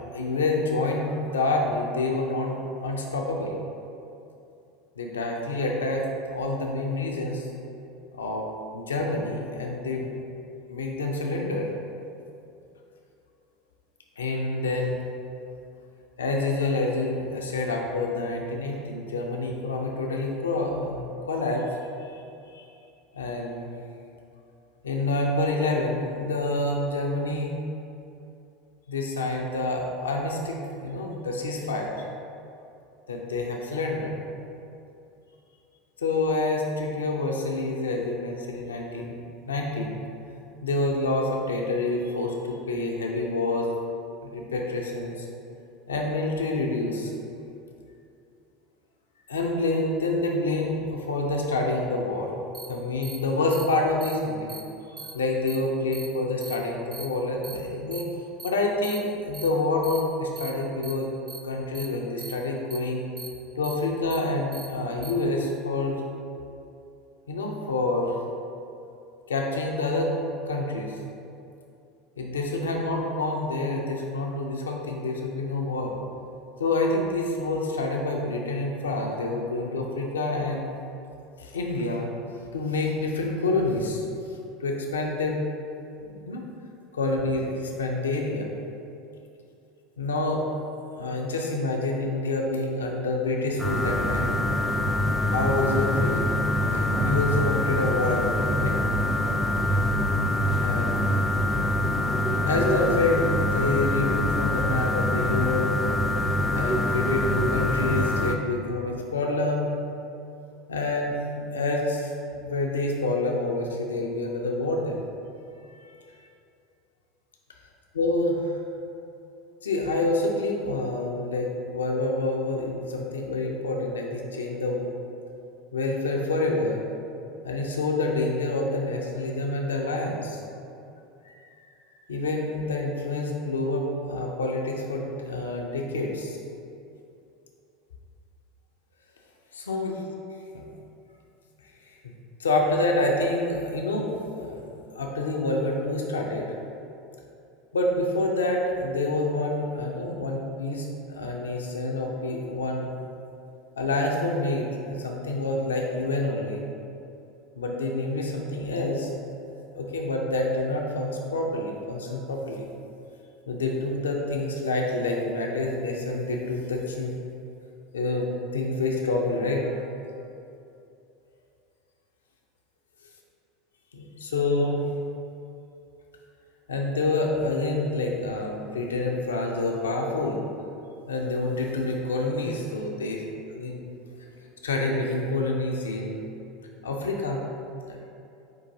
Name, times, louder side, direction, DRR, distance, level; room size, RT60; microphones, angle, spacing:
voice 1, 0.0-3.6 5.0-7.5 8.2-8.5 8.7-10.2 10.7-11.7 14.2-15.0 16.2-21.6 22.0-22.2 22.5-22.6 23.1-23.7 24.8-27.5 28.9-31.9 33.1-34.2 36.0-39.1 39.5-40.0 40.6-43.7 44.2-45.3 45.9-47.1 49.3-52.3 52.7-54.6 54.9-58.1 58.4-61.1 61.4-63.0 63.6-66.0 67.3-68.1 69.3-70.2 70.5-71.0 72.2-76.0 76.6-80.6 81.4-82.1 82.5-84.0 84.6-85.4 86.0-86.4 86.9-88.5 90.0-90.4 90.9-94.3 95.3-96.3 96.6-98.8 100.6-101.2 101.8-101.9 102.4-105.7 106.5-109.7 110.7-111.2 111.5-115.0 115.7-115.9 118.0-118.5 119.6-124.9 125.7-126.8 127.4-130.4 131.2-131.3 132.1-136.4 139.5-139.9 140.5-140.6 142.4-144.6 144.9-146.5 147.7-152.9 153.8-156.6 157.6-159.1 159.7-162.7 163.5-167.1 167.9-169.8 173.9-174.8 176.7-180.4 181.1-183.8 184.6-186.2 186.8-187.4 187.8-188.0, left 2 dB, 75° left, 1 dB, 0.4 m, -27 dB
sound 1, 52.5-52.7 53.0-53.2 53.5-53.6 54.0-54.1 54.5-54.6 55.0-55.1 55.5-55.6 55.9-56.1 56.4-56.5 56.9-57.1 57.4-57.5 57.9-58.0 58.4-58.5 58.8-59.0 59.3-59.5 59.8-60.0 60.4-60.5 60.8-60.9 61.3-61.4 61.7-61.9 62.2-62.3 62.7-62.8 63.2-63.3 63.6-63.7 64.1-64.2 64.5-64.7 65.0-65.1, right 4 dB, 30° right, 0.8 m, -40 dB
sound 2, 93.6-108.4, left 1 dB, ahead, 0.4 m, -25 dB
4.6 x 2.5 x 3.9 m, 2.6 s
figure-of-eight pair, 75°, 0 cm